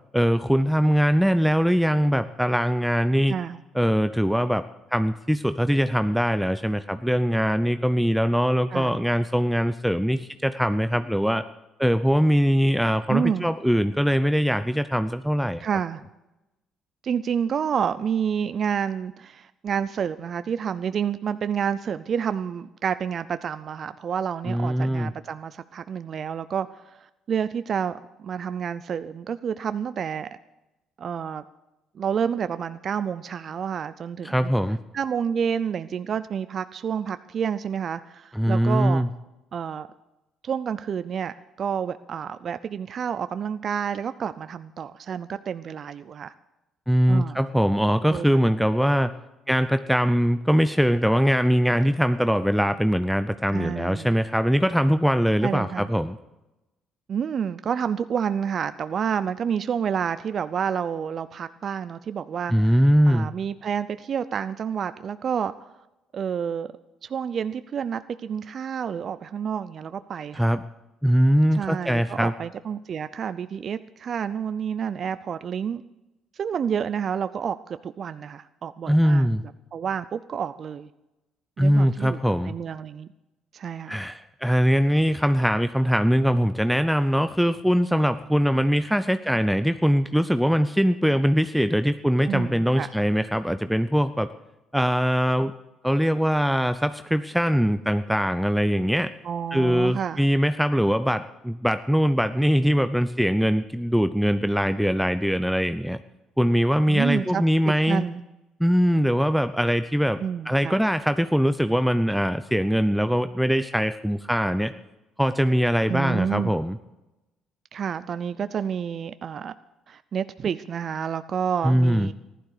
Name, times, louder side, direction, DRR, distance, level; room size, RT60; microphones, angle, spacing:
voice 1, 0.1-3.4 3.7-4.7 4.9-11.4 11.8-15.6 24.5-25.1 34.2-34.8 38.3-39.1 46.9-49.1 49.5-56.2 62.5-63.3 70.3-70.6 71.0-72.3 78.9-79.4 81.6-82.5 83.9-94.3 94.7-95.5 95.8-99.1 99.5-106.0 106.4-108.1 108.6-110.2 110.5-114.7 115.2-116.8 121.6-122.1, equal, ahead, 10 dB, 0.6 m, -22 dB
voice 2, 3.3-3.6 8.7-9.0 13.1-13.5 15.6-16.0 17.0-30.3 31.0-31.4 31.9-34.5 34.9-39.0 39.5-39.9 40.4-46.3 47.1-47.4 48.1-48.3 53.5-54.1 55.4-55.9 57.1-65.5 66.1-66.7 67.0-70.5 71.5-75.8 76.4-80.9 81.6-82.2 82.5-83.1 83.5-84.0 92.3-92.9 99.2-100.2 106.9-108.2 110.2-110.8 115.9-116.5 117.7-119.5 119.9-122.1, right 7 dB, 55° right, 13 dB, 0.5 m, -29 dB
15.0 x 11.5 x 6.7 m, 0.98 s
hypercardioid pair, 55°, 0 cm